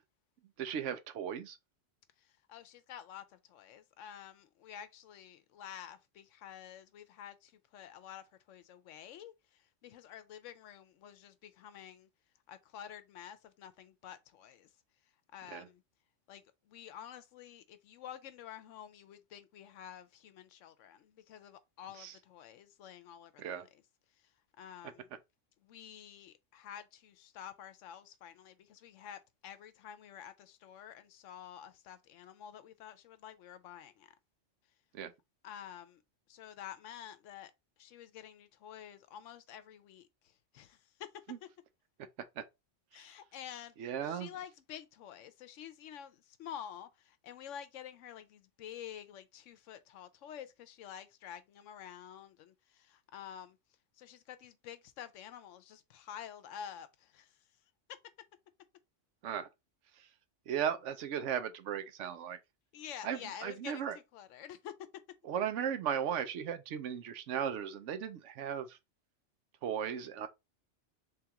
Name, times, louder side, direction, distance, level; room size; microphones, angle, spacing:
voice 1, 0.6-1.6 15.5-15.7 22.0-22.1 23.4-23.7 34.9-35.1 41.3-41.4 42.4-42.5 42.9-43.0 43.8-44.3 59.2-59.5 60.0-60.1 60.5-62.4 63.0-64.0 65.2-68.8 69.6-70.3, right 8 dB, 80° right, 0.9 m, -36 dB
voice 2, 2.2-12.1 12.5-14.7 15.3-15.8 16.3-23.8 24.2-25.1 25.6-34.1 35.4-36.0 36.3-37.5 37.8-41.5 42.9-53.6 54.0-57.4 57.9-58.0 62.7-65.0, left 9 dB, 90° left, 0.9 m, -49 dB
3.6 x 2.9 x 3.4 m
omnidirectional pair, 1.3 m